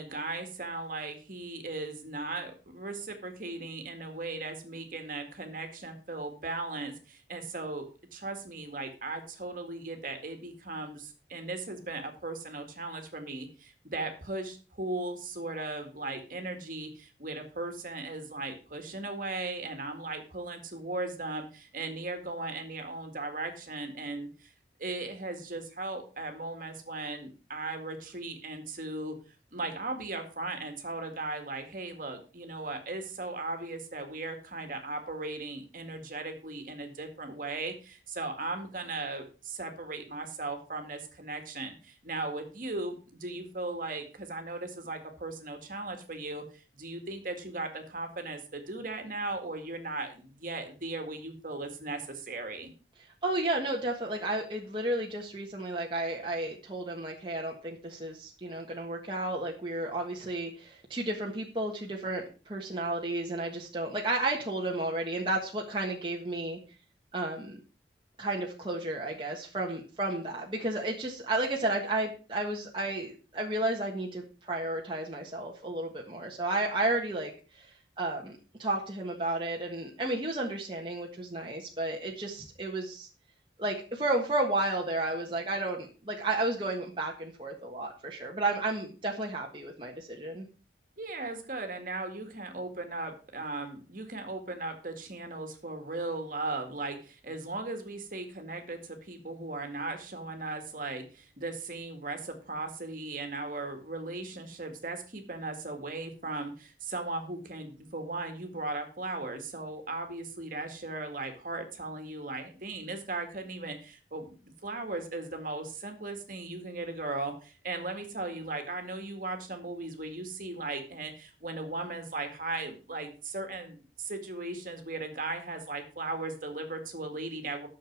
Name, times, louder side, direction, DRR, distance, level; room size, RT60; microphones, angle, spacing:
voice 1, 0.0-7.8 8.1-24.5 24.8-29.2 29.5-52.7 91.0-127.7, right 2 dB, 50° right, 6 dB, 2.0 m, -37 dB
voice 2, 53.2-66.6 67.1-67.6 68.2-77.7 78.0-83.1 83.6-90.5, right 2 dB, 30° right, -1 dB, 1.5 m, -32 dB
10.5 x 6.7 x 6.0 m, 0.36 s
head